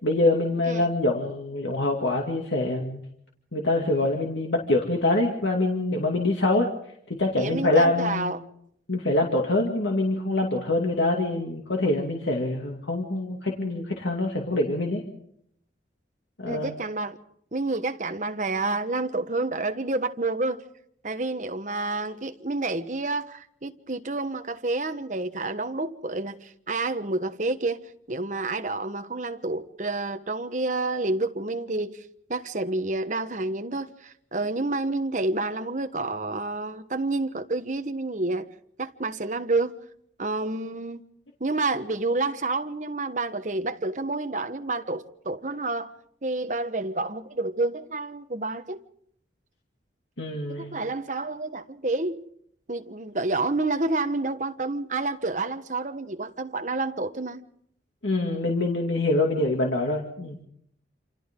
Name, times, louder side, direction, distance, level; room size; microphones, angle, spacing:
voice 1, 0.0-3.0 3.5-6.7 7.2-8.3 8.9-15.0 16.4-16.7 50.2-50.8 58.0-60.4, left 2 dB, 80° left, 2.5 m, -25 dB
voice 2, 7.4-8.4 16.4-17.2 17.5-20.6 21.0-27.8 28.1-32.0 32.3-38.5 38.8-39.7 40.2-41.0 41.4-45.9 46.2-48.8 50.5-52.2 52.7-57.4 58.3-58.4, right 2 dB, 40° right, 1.2 m, -29 dB
28.5 x 27.5 x 3.8 m
head